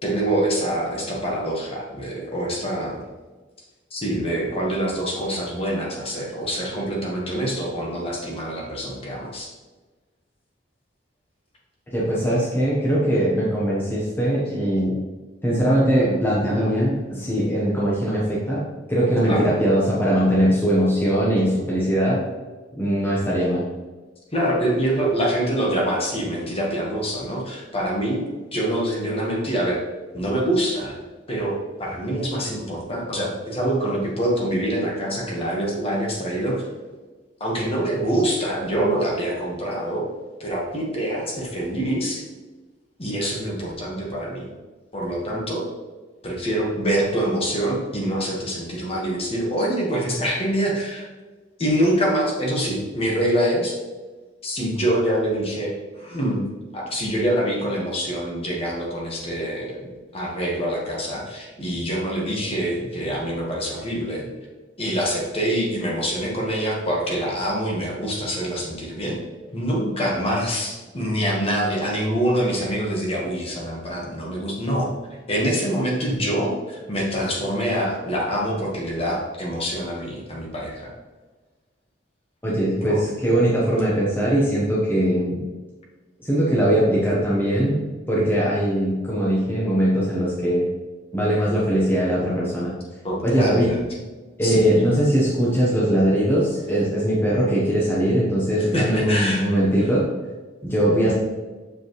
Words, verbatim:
tengo esta, esta paradoja de- o esta, sí, de cuál de las dos cosas buenas hacer, o ser completamente honesto o no lastimar a la persona que amas. Oye, pues ¿sabes qué? Creo que me convenciste y sinceramente planteando bien, si el, como dije no me afecta, creo que una mentira Claro, piadosa para mantener su emoción y su felicidad no estaría mal. claro, eh, y es lo- la gente lo llama así, mentira piadosa, ¿no? Para mí, yo no diría una mentira, a ver, no me gusta, pero para mí es más importante, o sea, es algo con lo que puedo convivir en la casa que la hayas, la hayas traído. Aunque no me gusta, yo no la habría comprado, pero a ti te hace feliz y eso es lo importante para mí. Por lo tanto, prefiero ver tu emoción y no hacerte sentir mal y decir, oye, pues está genial. Y nunca más, eso sí, mi regla es, si yo ya le dije, "Hmm", ah, si yo ya la vi con la emoción llegando con este arreglo a la casa y yo no le dije que a mí me parece horrible y la acepté y, y me emocioné con ella porque la amo y me gusta hacerla sentir bien, nunca más ni a nadie, a ninguno de mis amigos les diría, uy, esa lámpara no me gusta. No, en ese momento yo me transformé a la amo porque le da emoción a mi, a mi pareja, Oye, pues ¿no? qué bonita forma de pensar y siento que, siento que la voy a aplicar también porque hay, como dije, momentos en los que vale más la felicidad de la otra persona. Oye, David, Totalmente. eh, no Sí. sé si escuchas los ladridos, es, es mi perro que quiere salir, entonces dame un, un momentito. Yo voy a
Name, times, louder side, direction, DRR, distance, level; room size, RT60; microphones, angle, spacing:
voice 1, 0.0-3.0 3.9-9.5 19.2-19.5 24.3-29.8 30.1-30.9 31.3-36.6 37.4-40.0 40.4-42.2 43.0-44.4 44.9-45.7 46.2-51.0 51.6-53.7 54.4-56.4 56.7-64.3 64.8-69.2 69.5-74.9 75.3-80.9 82.8-83.0 93.0-93.8 94.4-94.6 98.6-99.4 101.0-101.1, right 1 dB, 30° left, -2 dB, 1.5 m, -25 dB
voice 2, 11.9-15.0 15.4-18.6 18.9-22.2 22.8-23.7 82.4-85.4 86.2-90.6 91.1-92.7 93.2-93.7 94.4-100.0 100.6-101.1, equal, 10° left, -7 dB, 1.1 m, -21 dB
7.0 x 5.2 x 3.2 m, 1.3 s
head